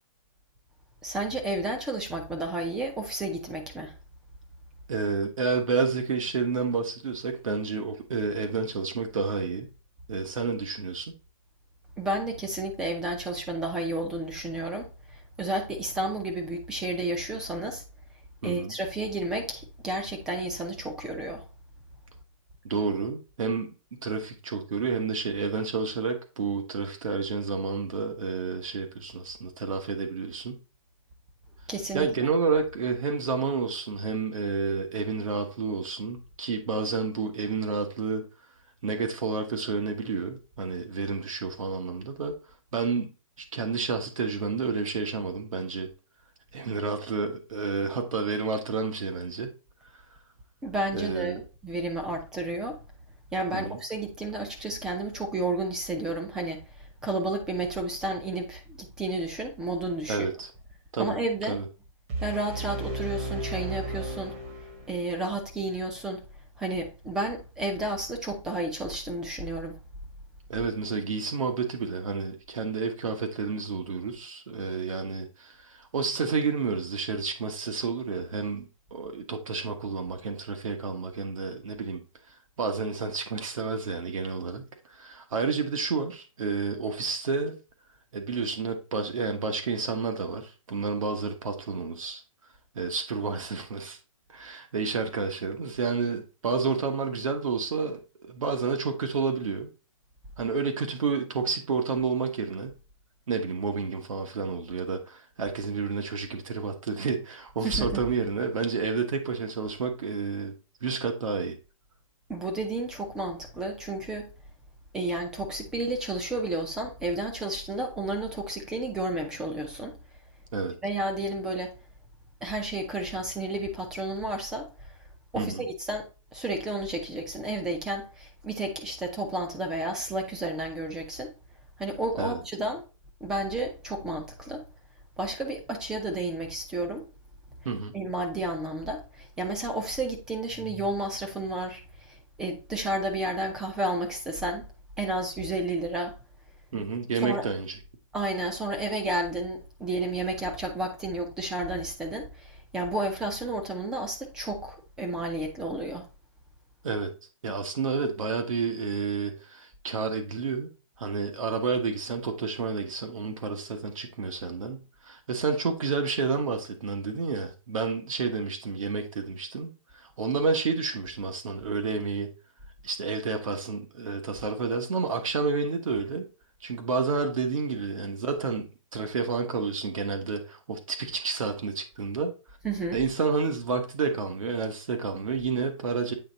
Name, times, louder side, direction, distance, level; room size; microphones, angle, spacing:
voice 1, 1.0-3.9 12.0-17.8 18.4-21.4 31.7-32.1 50.6-52.8 53.3-56.7 57.0-60.3 61.0-61.6 62.2-64.4 64.9-66.2 66.6-69.8 107.6-108.0 112.3-114.3 114.9-119.9 120.8-121.7 122.4-124.7 125.3-131.3 131.8-132.8 133.2-134.7 135.2-137.0 137.9-144.7 145.0-146.2 147.2-147.4 148.1-156.1 182.6-183.0, right 2 dB, 5° right, 0.4 m, -31 dB
voice 2, 4.9-9.7 10.1-11.1 18.4-18.7 22.6-23.7 24.0-30.6 31.9-38.3 38.8-42.4 42.7-43.1 43.4-45.9 46.5-49.6 50.9-51.4 53.5-53.8 60.1-60.5 60.9-61.1 61.5-61.7 70.5-78.6 78.9-82.0 82.6-87.6 88.1-92.2 92.7-94.0 94.3-99.7 100.4-102.8 103.3-110.5 110.8-111.6 120.5-120.7 125.3-125.7 132.2-132.4 137.6-137.9 146.7-147.8 156.8-157.1 157.4-160.7 161.0-172.3 172.8-176.2 176.6-178.7 178.9-182.3 182.9-186.1, right 5 dB, 75° right, 1.4 m, -30 dB
sound 1, 62.1-65.2, right 2 dB, 25° right, 0.9 m, -34 dB
8.3 x 3.3 x 4.0 m
hypercardioid pair, 170°, 17 cm